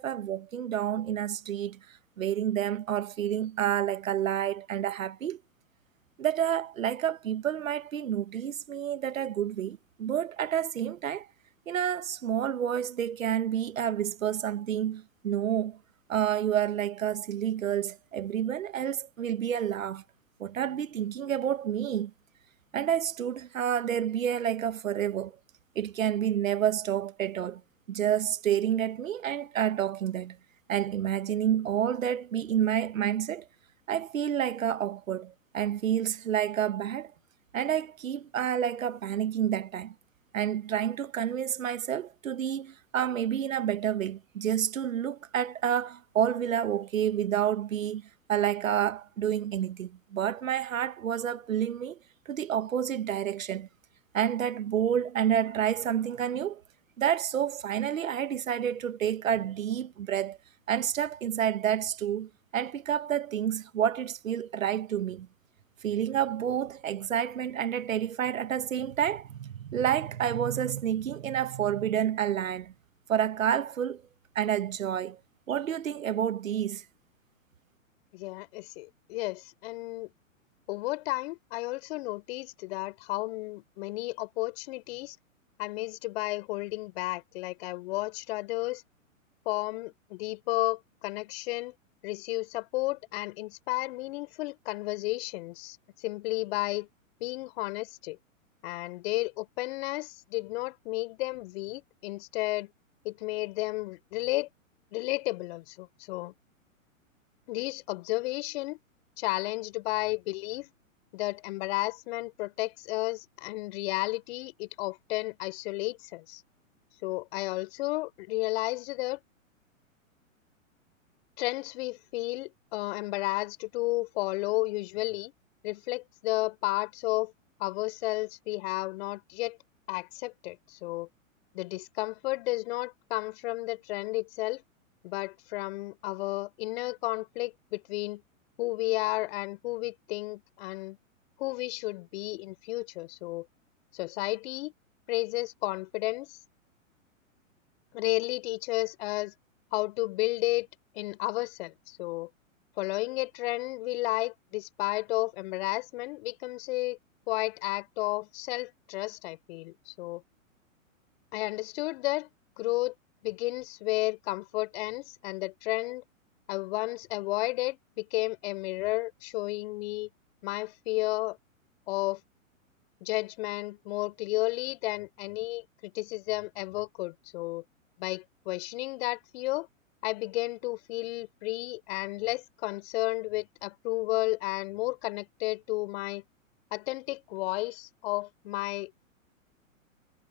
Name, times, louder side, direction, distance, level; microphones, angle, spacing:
voice 1, 0.0-5.4 6.2-11.3 11.7-15.8 16.1-20.0 20.4-22.1 22.7-25.3 25.7-27.6 27.9-30.4 30.7-33.5 33.9-37.1 37.5-39.9 40.3-52.0 52.2-53.7 54.1-56.6 57.0-60.4 60.7-65.3 65.8-72.7 73.1-74.0 74.3-75.2 75.5-76.8, right 10 dB, 75° right, 1.6 m, -29 dB
voice 2, 78.1-80.1 80.7-85.2 85.6-88.8 89.4-91.7 92.0-96.9 97.2-98.2 98.6-102.7 103.0-104.5 104.9-106.3 107.5-108.8 109.2-110.7 111.1-116.4 117.0-119.2 121.4-125.3 125.6-127.3 127.6-129.6 129.9-131.1 131.5-134.6 135.0-138.2 138.6-141.0 141.4-143.4 143.9-144.7 145.1-146.4 147.9-149.3 149.7-150.7 150.9-152.3 152.8-157.0 157.3-160.2 161.3-162.3 162.6-162.9 163.2-166.1 166.5-170.1 170.4-171.4 171.9-172.2 173.0-177.6 178.0-179.7 180.0-186.2 186.7-188.9, left 21 dB, 45° left, 4.7 m, -32 dB
hypercardioid pair, 125°, 41 cm